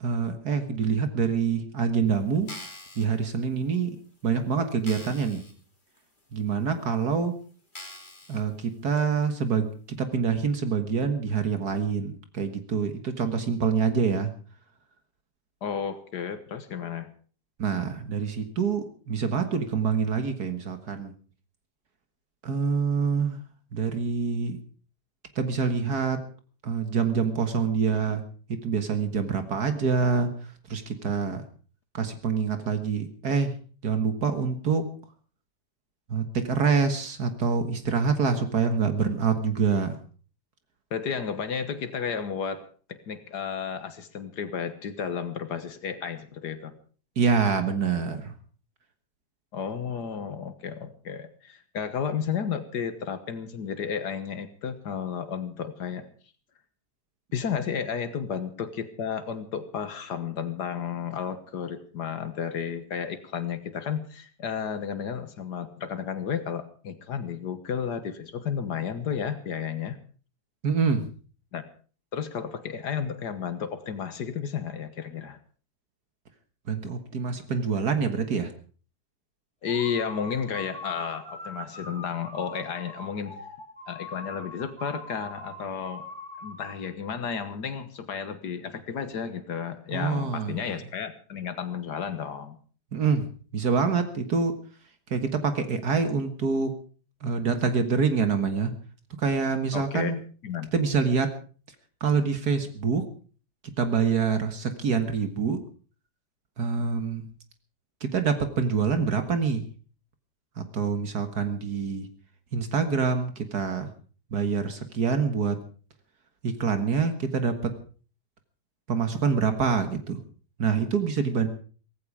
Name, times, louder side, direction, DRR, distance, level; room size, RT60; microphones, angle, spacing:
voice 1, 0.0-2.5 3.0-4.0 4.2-5.4 6.3-7.4 8.3-9.7 10.0-14.3 17.6-21.1 22.4-23.4 23.7-24.6 25.4-26.2 26.6-28.2 28.5-30.3 30.7-31.4 31.9-33.5 33.8-34.8 36.1-40.0 47.2-48.4 70.6-71.1 76.7-78.5 89.9-90.7 92.9-93.3 93.5-94.6 95.1-96.7 97.2-98.7 99.2-100.2 100.7-101.3 102.0-103.1 103.8-105.6 106.6-107.3 108.0-109.6 110.6-112.1 112.5-113.9 114.3-115.6 116.4-117.7 118.9-120.2 120.6-121.5, right 5 dB, 70° right, 8 dB, 2.2 m, -26 dB
sound 1, 2.3-3.0 3.7-3.8 4.3-4.4 4.8-5.5 6.0-6.1 6.8-6.9 7.7-8.4 9.0-9.1, left 1 dB, 30° left, 3.3 m, -43 dB
voice 2, 15.6-17.1 40.9-46.7 49.5-56.1 57.3-70.0 71.5-71.6 72.1-75.4 79.6-83.4 83.9-86.1 86.4-92.6 99.7-100.1 100.4-100.7, left 7 dB, 80° left, 10 dB, 1.9 m, -32 dB
sound 2, 79.6-86.8, left 2 dB, 5° left, 6.1 m, -42 dB
17.5 x 16.0 x 5.0 m, 0.41 s
omnidirectional pair, 1.8 m